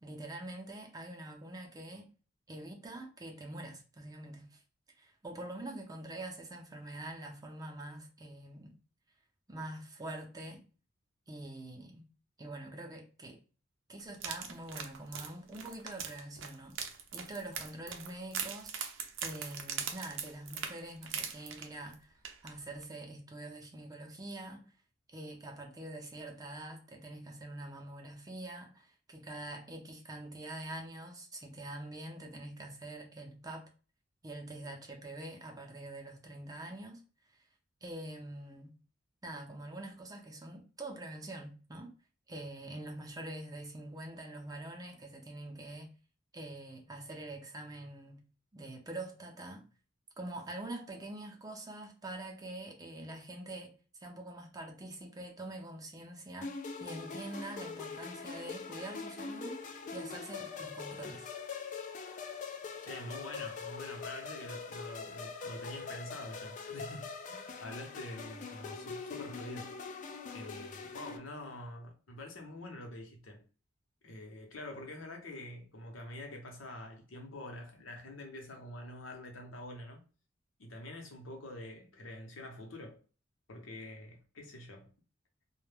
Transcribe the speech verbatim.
Literalmente hay una vacuna que evita que te mueras, básicamente. O por lo menos que contraigas esa enfermedad en la forma más, eh, más fuerte. Y, y bueno, creo que, que, que eso está muy bueno, como un, un poquito de prevención, ¿no? Y esto de los controles médicos, eh, nada, que las mujeres no sé, tienen que ir a, a hacerse estudios de ginecología, eh, que a partir de cierta edad te tenés que hacer una mamografía, que cada X cantidad de años, si te dan bien, te tenés que hacer el P A P y el test de H P V a partir de los treinta años. Eh, nada, como algunas cosas que son todo prevención, ¿no? Eh, en los mayores de cincuenta, en los varones, que se tienen que eh, hacer el examen de próstata, como algunas pequeñas cosas para que eh, la gente sea un poco más partícipe, tome conciencia y entienda la importancia de cuidar su salud y hacerse los controles. Sí, muy bueno, muy bueno, parece que lo, lo, lo, lo tenías pensado ya. Hablaste como súper fluido. Eh, oh, no, me parece muy bueno lo que dijiste. Eh, claro, porque es verdad que como que a medida que pasa el tiempo la, la gente empieza como a no darle tanta bola, ¿no? Y también es un poco de prevención a futuro, porque, qué sé yo,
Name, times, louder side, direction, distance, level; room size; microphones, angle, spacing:
voice 1, 0.0-2.1 2.5-4.6 5.0-8.8 9.5-10.6 11.3-12.1 12.4-13.4 13.9-18.7 19.2-22.1 22.4-24.7 25.1-33.7 34.2-37.0 37.8-38.8 39.2-41.9 42.3-45.9 46.3-48.2 48.5-49.7 50.2-53.7 54.0-59.6 59.9-61.3, right 1 dB, 20° right, 0.5 m, -45 dB
sound 1, 14.1-21.9 22.2-22.5 22.8-22.9, right 7 dB, 70° right, 0.5 m, -41 dB
sound 2, 56.4-71.2, left 5 dB, 40° left, 0.3 m, -43 dB
voice 2, 62.8-69.8 70.3-73.4 74.0-80.0 80.6-83.0 83.5-84.9, left 1 dB, 80° left, 0.7 m, -46 dB
2.1 x 2.1 x 3.1 m
head